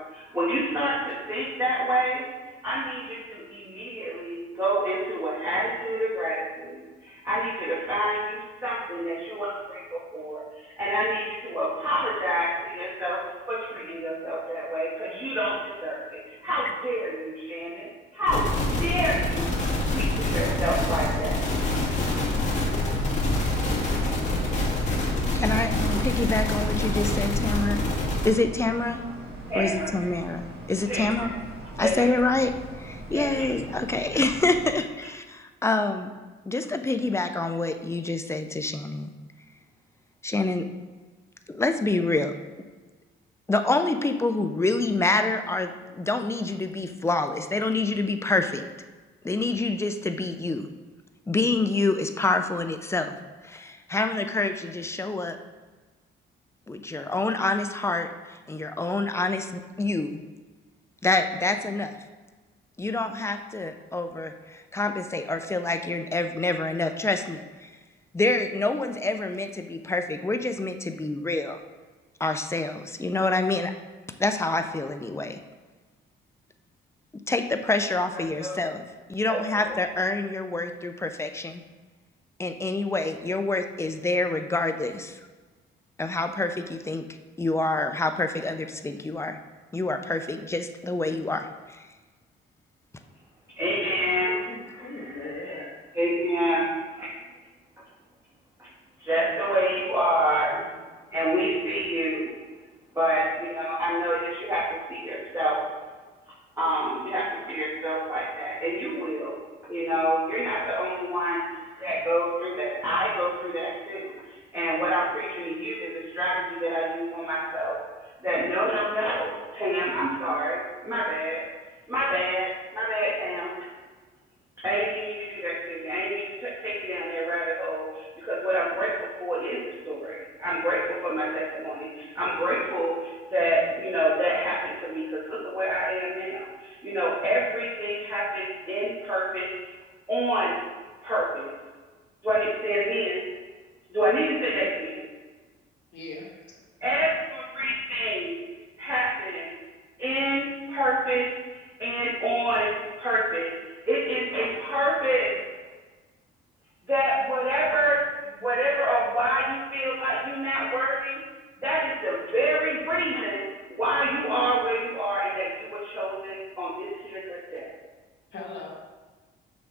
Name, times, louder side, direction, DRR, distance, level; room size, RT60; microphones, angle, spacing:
voice 1, 0.1-2.2 2.6-13.2 13.5-18.5 18.8-21.4 22.8-22.9 29.5-29.9 30.9-31.3 31.8-31.9 33.1-33.5 34.1-34.2 78.4-78.5 79.3-79.7 93.6-94.5 95.0-95.7 95.9-96.7 97.0-97.1 99.0-100.6 101.1-102.3 102.9-105.6 106.6-109.4 109.7-117.8 118.2-121.4 121.9-123.5 124.6-139.7 140.1-140.6 141.0-141.5 142.2-143.2 143.9-145.0 146.8-148.4 148.8-149.5 150.0-151.3 151.8-152.7 153.0-153.5 153.9-155.3 156.9-158.0 158.3-161.2 161.6-167.7, equal, 15° right, -9 dB, 2.0 m, -28 dB
sound 1, 18.3-28.3, left 1 dB, 35° left, 2.3 m, -26 dB
sound 2, 22.3-34.7, right 1 dB, 55° right, 2.1 m, -41 dB
voice 2, 25.3-27.8 28.2-29.0 29.5-31.3 31.8-32.5 32.8-36.1 36.5-39.1 40.2-40.6 41.5-42.3 43.5-48.6 49.2-50.6 51.3-53.1 53.4-55.4 56.7-60.2 61.0-61.9 62.8-67.7 68.1-71.6 72.2-73.7 74.2-75.4 77.3-78.8 79.1-81.6 82.4-85.2 86.0-87.0 87.4-89.4 89.7-91.8, left 2 dB, 15° left, 7 dB, 0.6 m, -27 dB
voice 3, 94.3-95.7 145.9-146.2 168.3-168.7, left 3 dB, 65° left, 0 dB, 1.6 m, -38 dB
6.2 x 6.1 x 3.6 m, 1.3 s
cardioid pair, 90°, 20 cm